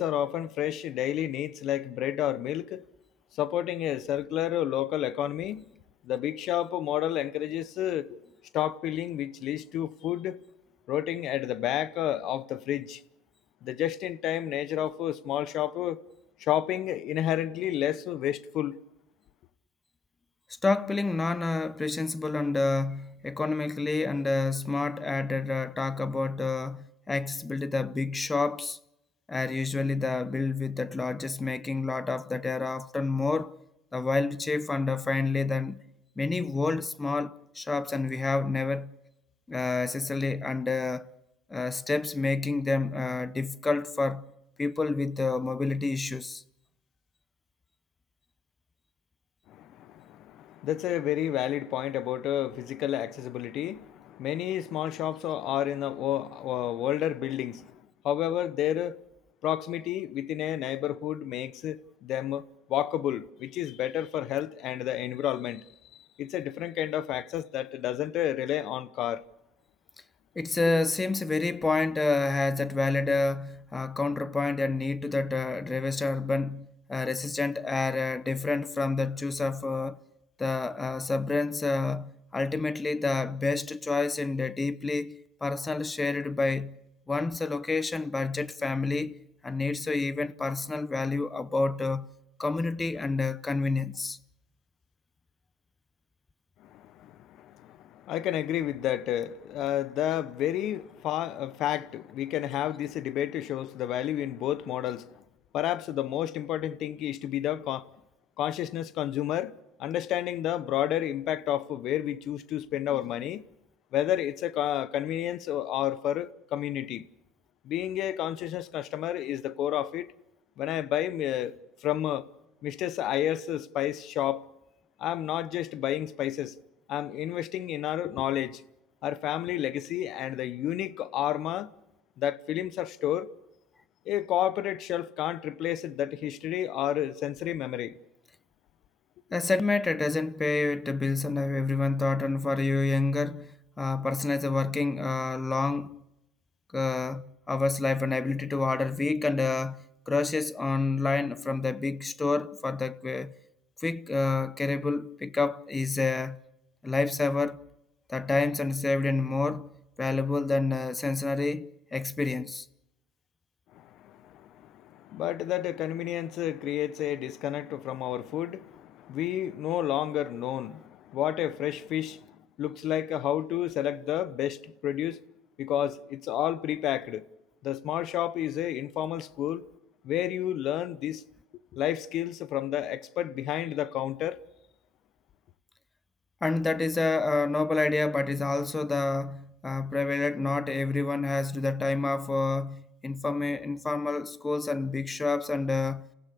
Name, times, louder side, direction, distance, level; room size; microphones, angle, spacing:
voice 1, 0.0-2.8 3.4-5.7 6.0-8.1 8.5-10.4 10.9-13.0 13.6-16.0 16.4-18.8 49.5-59.0 59.4-62.4 62.7-65.7 66.2-69.2 96.6-105.1 105.5-107.8 108.4-113.5 113.9-117.0 117.6-120.1 120.6-121.5 121.8-122.3 122.6-124.5 125.0-126.5 126.9-128.6 129.0-131.7 132.2-133.3 134.1-137.9 163.7-175.2 175.6-177.2 177.6-179.6 180.0-181.2 181.7-184.4, left 12 dB, 60° left, 0.9 m, -30 dB
voice 2, 20.6-28.8 29.3-33.6 33.9-35.8 36.2-38.9 39.5-41.1 41.5-44.3 44.6-46.4 70.4-80.0 80.4-86.8 87.1-89.1 89.4-92.1 92.4-94.2 139.3-146.0 146.7-153.3 153.8-156.4 156.8-157.6 158.1-159.7 160.0-162.7 186.4-196.1, left 3 dB, 20° left, 0.8 m, -28 dB
27.0 x 15.5 x 8.4 m
supercardioid pair, 90°, 0 cm